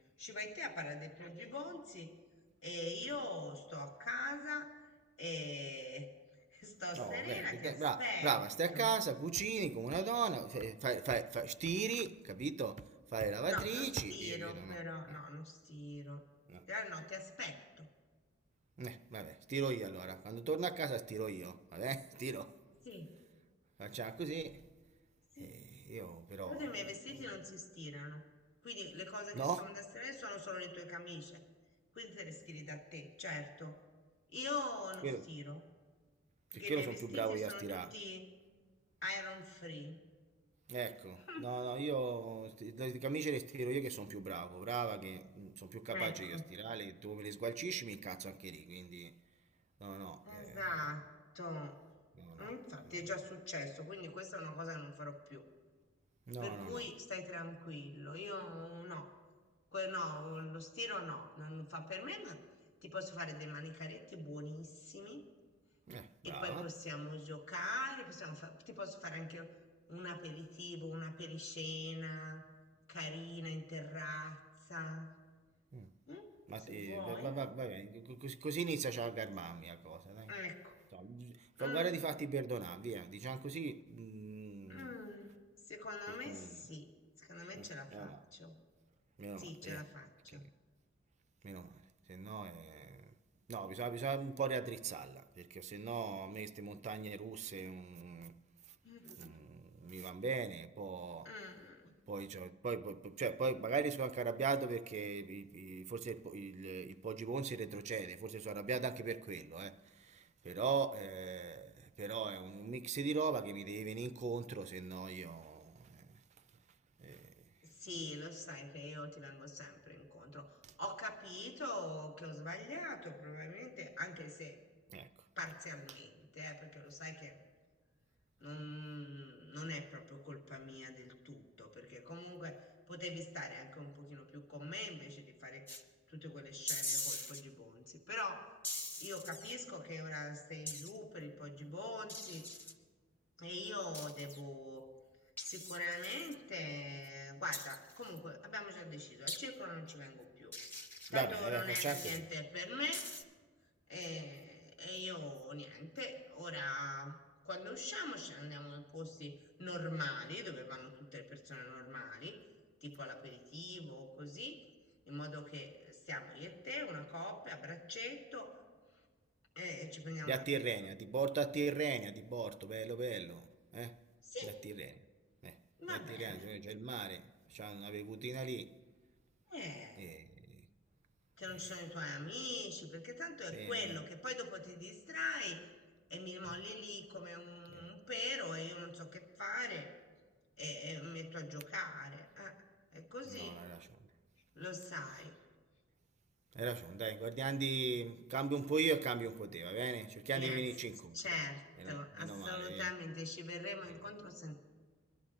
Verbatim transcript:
Shiva Tea parla dei Porgi Bonzi e io sto a casa e sto no, serena. Beh, che brava, brava, stai a casa, cucini come una donna, fai, fai, fai stiri, capito? Fai le lavatrici. No, non stiro, e... però, no, non stiro. No. Però no, ti aspetto. Eh, vabbè, stiro io allora. Quando torno a casa stiro io, vabbè? Stiro. Sì. Facciamo così. Sì. E io però... Però i miei vestiti non si stirano. Quindi le cose che no? sono da stirare sono solo le tue camicie. Quindi te le stiri da te, certo. Io non io... stiro. Perché io sono più bravo io a stirare. Tutti iron free. Ecco, no, no, io le camicie le stiro io che sono più bravo, brava che sono più capace ecco. Io a stirare, tu me le sgualcisci mi incazzo anche lì, quindi no, no. Esatto, eh, no, no, infatti è già successo, quindi questa è una cosa che non farò più, no, per no, cui no. Stai tranquillo, io no, no, lo stiro no, non fa per me, ma ti posso fare dei manicaretti buonissimi eh, e poi possiamo giocare, possiamo fa- ti posso fare anche un aperitivo, una periscena carina in terrazza. Mm. Mm? Ma ti, va, va, va, va bene. Così, così inizia a garmarmi la cosa. Dai. Ecco. So, fa mm. guarda di fatti perdonare, via. Diciamo così. Mm. Mm. Secondo me mm. sì. Secondo me mm. ce la faccio. Meno sì, male. Ce la faccio. Meno male. Se no è... No, bisogna, bisogna un po' riaddrizzarla, perché se no a me queste montagne russe... Um, um, mi van bene, poi, mm. poi, cioè, poi, cioè, poi magari sono anche arrabbiato perché i, i, forse il, il, il Porgi Bonzi retrocede, forse sono arrabbiato anche per quello, eh. però, eh, però è un mix di roba che mi deve venire incontro, se no io... Eh, eh. Sì, lo sai che io ti vengo sempre incontro. Ho capito che ho sbagliato, probabilmente, anche se ecco. parzialmente, eh, perché lo sai che Non, non è proprio colpa mia del tutto, perché comunque potevi stare anche un pochino più con me invece di fare tutte quelle scene col Porgi Bonzi, però io capisco che ora stai giù per il Porgi Bonzi e io devo sicuramente, guarda, comunque abbiamo già deciso, al circolo non ci vengo più, tanto non è niente per me e, e io niente, ora quando usciamo ci andiamo in posti normali dove vanno tutte le persone normali, tipo all'aperitivo o così, in modo che stiamo io e te, una coppia, a braccetto e ci prendiamo. E a Tirrenia, ti porto a Tirrenia, ti porto, bello bello, eh? Sì. A Tirrenia, eh. a Tirrenia c'è il mare, c'è una bevutina lì. Eh. E... che non ci sono i tuoi amici, perché tanto è eh. quello che poi dopo ti distrai e mi molli lì come un pero e io non so che fare e, e mi metto a giocare, eh, è così. No, hai ragione. Lo sai. Hai ragione, dai, guardiamo di... cambio un po' io e cambio un po' te, va bene? Cerchiamo yes, di venirci incontro. Certo, eh, assolutamente, male. Ci verremo incontro sen-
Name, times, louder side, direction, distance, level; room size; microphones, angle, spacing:
voice 1, 0.2-2.1 2.6-4.7 5.2-6.0 6.5-7.7 8.0-8.4 8.7-8.9 10.0-10.1 13.4-16.2 16.7-17.9 22.9-23.1 25.4-25.6 26.4-28.2 28.6-31.4 32.0-33.8 34.3-35.6 36.5-38.2 39.0-40.0 41.3-41.5 45.9-46.4 50.2-51.0 51.3-51.8 52.4-55.4 56.4-59.1 59.7-62.4 62.8-65.3 66.2-69.5 69.9-72.4 72.9-74.4 74.7-75.2 76.1-76.3 76.6-77.3 80.3-80.7 81.6-81.9 84.7-85.3 85.7-86.9 87.2-88.6 89.4-90.4 98.8-99.4 101.2-101.9 117.6-120.5 120.8-124.6 125.4-127.4 128.4-132.6 132.9-135.6 136.1-138.5 139.0-142.5 143.4-144.9 145.4-150.5 151.1-153.0 153.9-157.2 157.4-162.4 162.8-164.6 165.1-168.6 169.6-170.9 174.3-174.6 175.8-176.5 179.5-180.1 181.4-185.7 186.1-189.9 190.6-192.6 192.9-193.6 194.6-195.3 200.3-200.6 201.1-204.5, left 2 dB, 90° left, 1.8 m, -44 dB
voice 2, 6.9-14.8 16.5-16.6 18.8-22.5 23.8-24.6 25.4-26.7 29.3-29.6 35.0-35.2 36.5-37.9 40.7-49.1 49.8-50.6 52.2-52.5 56.3-56.8 65.9-66.6 75.7-75.9 76.5-80.3 80.9-84.9 86.1-86.6 87.5-88.2 89.2-89.9 90.3-90.4 91.4-91.8 92.1-93.1 93.5-98.3 99.2-101.3 102.1-109.8 110.1-116.1 117.0-117.3 124.9-125.1 151.1-152.2 170.2-173.5 173.7-174.0 174.4-175.0 175.4-175.6 175.9-178.7 180.0-180.6 183.5-183.9 187.7-187.9 193.3-194.1 196.5-201.2 201.8-202.9 203.9-204.0, right 5 dB, 35° right, 0.3 m, -40 dB
sound 1, 135.7-135.8 136.7-137.4 138.6-139.5 140.7-141.0 142.1-142.7 143.9-144.4 145.4-146.3 147.5-148.2 149.3-149.4 150.5-151.1 151.7-152.2 152.9-153.2, left 1 dB, 10° left, 0.7 m, -42 dB
23.5 x 13.0 x 2.5 m
head